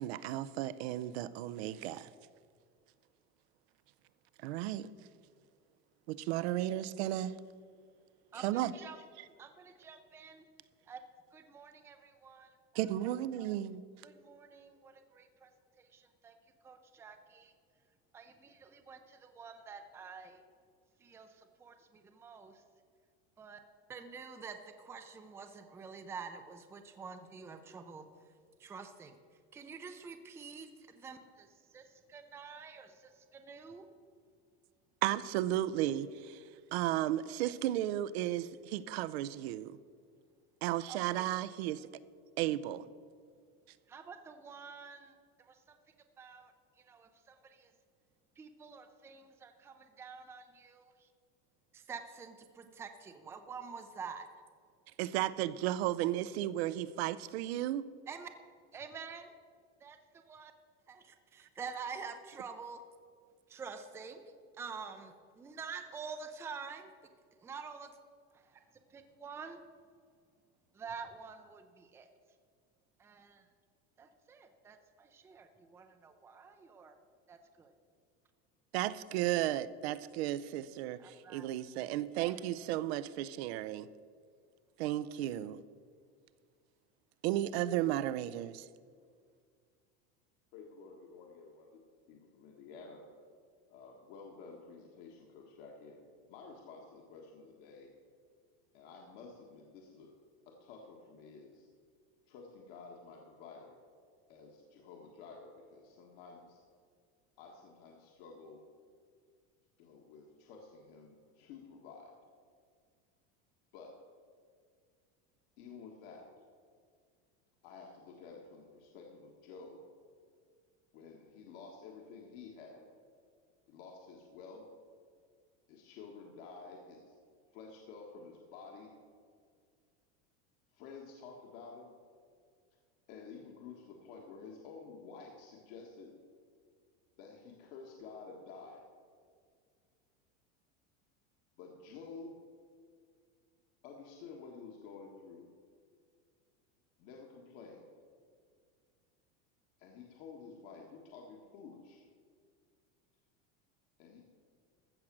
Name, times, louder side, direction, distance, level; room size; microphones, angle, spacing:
voice 1, 0.0-2.1 4.4-4.9 6.1-7.4 8.3-8.7 12.7-13.8 35.0-36.4 36.7-39.8 40.6-41.9 42.4-42.8 55.0-57.9 78.7-83.9 84.8-85.6 87.2-88.7, right 13 dB, 70° right, 0.6 m, -34 dB
voice 2, 8.3-9.0 9.4-10.5 10.9-11.0 11.3-12.8 13.4-13.6 14.0-15.5 15.8-16.4 16.6-17.5 18.1-20.4 21.0-22.6 23.4-23.6 23.9-28.1 28.6-33.9 40.9-41.3 43.9-45.6 46.2-47.7 48.4-51.1 51.7-54.3 58.1-58.3 58.7-59.3 59.8-60.5 60.9-62.8 63.5-66.9 67.4-67.9 68.3-68.6 68.9-69.6 70.7-72.1 73.0-73.5 74.0-77.0 77.3-77.7 81.0-81.5 81.9-82.5, right 5 dB, 10° right, 0.4 m, -48 dB
voice 3, 90.5-91.8 92.1-93.1 93.7-97.9 98.7-100.1 100.5-101.7 102.3-103.8 104.3-106.6 107.4-108.6 109.8-112.1 113.7-114.0 115.6-116.3 117.6-119.8 120.9-122.9 123.7-124.6 125.7-127.1 127.5-128.9 130.7-131.9 133.1-136.1 137.2-138.8 141.6-142.3 143.8-145.5 147.0-147.9 149.8-152.1 154.0-154.2, left 4 dB, 60° left, 1.5 m, -51 dB
15.0 x 6.4 x 6.0 m
supercardioid pair, 160°, 32 cm